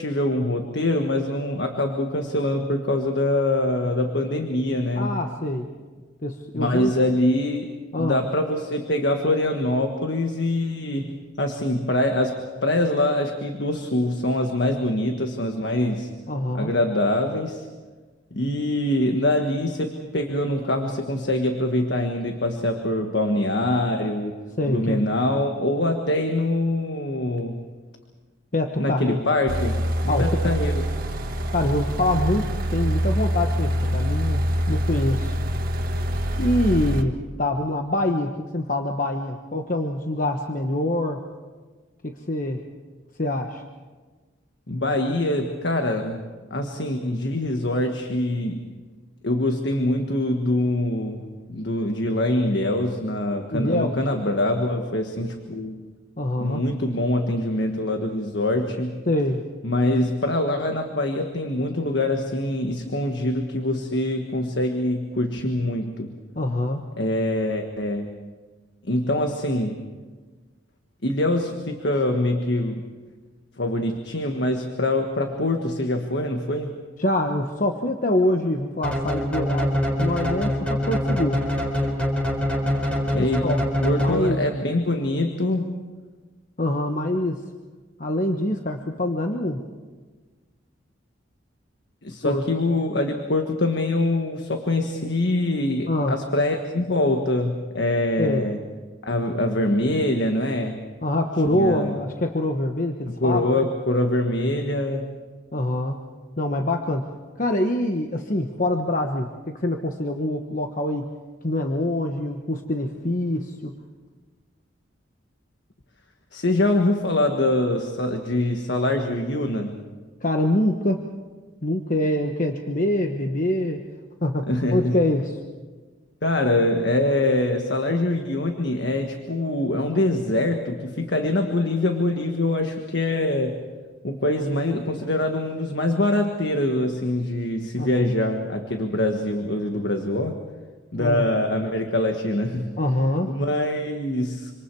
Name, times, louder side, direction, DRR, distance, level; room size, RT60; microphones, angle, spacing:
voice 1, 0.0-5.2 6.5-16.1 16.5-17.7 18.3-24.4 24.7-27.6 28.8-30.8 44.7-48.7 49.2-55.8 56.4-59.0 59.6-66.2 67.0-68.1 68.9-69.8 71.0-72.8 73.6-76.7 83.1-83.5 83.8-85.7 92.0-98.6 99.0-100.8 101.5-102.0 103.1-105.2 116.3-119.8 124.5-124.9 126.2-133.6 134.0-140.4 140.9-142.7 143.3-144.5, left 1 dB, 60° left, 4 dB, 1.5 m, -24 dB
voice 2, 4.9-5.7 6.2-6.9 7.9-8.2 16.3-16.7 24.6-25.0 28.5-29.2 30.1-30.2 31.5-35.4 36.4-41.2 42.0-42.6 43.2-43.6 53.5-54.0 56.2-56.6 59.1-59.4 66.3-66.9 77.0-81.4 83.2-83.7 84.0-84.4 86.6-87.4 88.0-89.6 92.2-92.4 95.9-96.1 98.2-98.5 101.0-103.5 105.5-106.0 106.4-107.1 107.4-109.3 109.5-111.1 111.4-113.7 120.2-121.0 121.6-123.8 124.2-125.4 137.8-138.1 141.0-141.3 142.8-143.3, left 1 dB, 40° left, 3 dB, 1.2 m, -25 dB
sound 1, 29.5-37.0, equal, 45° right, 1.6 m, -25 dB
sound 2, 78.8-84.6, equal, 5° left, 4.2 m, -24 dB
26.5 x 26.5 x 4.8 m, 1.4 s
head